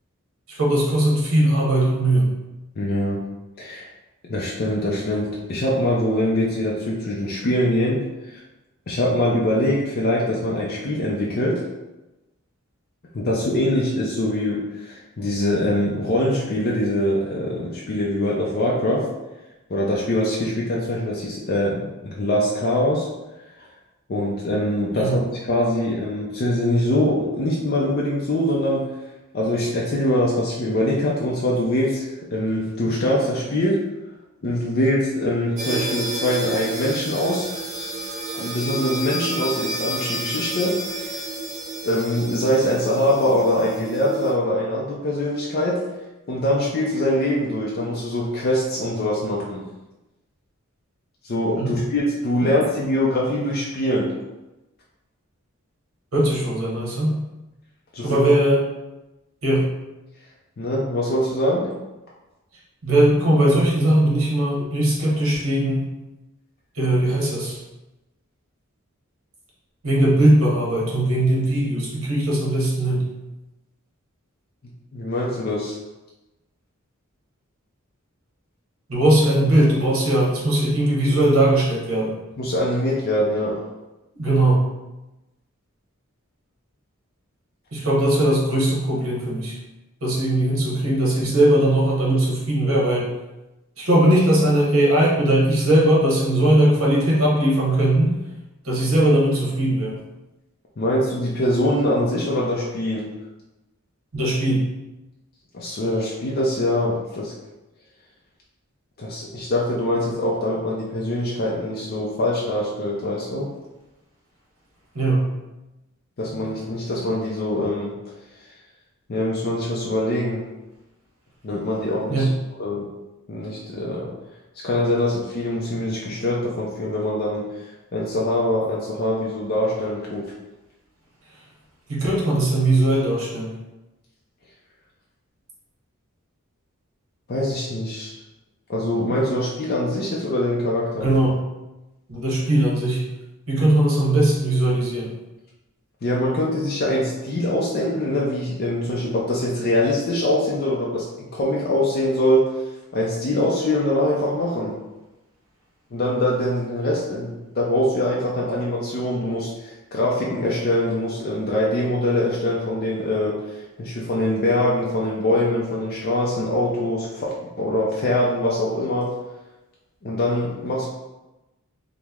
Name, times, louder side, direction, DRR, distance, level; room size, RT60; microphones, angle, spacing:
voice 1, 0.5-2.3 25.0-25.2 51.6-51.8 56.1-57.2 58.0-58.6 59.4-59.7 62.8-65.9 66.8-67.6 69.8-73.1 78.9-82.1 84.2-84.6 87.7-89.5 90.0-93.1 93.8-98.1 98.6-99.9 104.1-104.7 114.9-115.3 122.1-122.4 131.9-133.5 141.0-141.4 142.1-143.1 143.5-145.1, right 1 dB, 70° right, -3 dB, 1.0 m, -19 dB
voice 2, 2.8-3.2 3.6-3.8 4.2-8.4 8.9-11.6 13.1-19.1 19.7-23.1 24.1-28.8 29.3-33.8 34.4-37.5 38.3-41.2 41.8-45.8 46.3-49.6 51.2-54.1 57.9-58.2 60.6-61.7 74.9-75.8 82.4-83.6 100.8-103.1 105.5-107.3 109.0-113.5 116.2-117.9 119.1-120.4 121.4-122.3 122.6-122.9 123.3-124.1 124.6-130.3 137.3-138.1 138.7-141.1 146.0-151.1 151.3-152.5 152.9-154.7 155.9-169.1 170.0-170.9, left 1 dB, 45° left, -4 dB, 0.4 m, -23 dB
sound 1, 35.6-44.3, right 1 dB, 35° right, 0.5 m, -31 dB
2.9 x 2.1 x 3.4 m, 1.0 s
head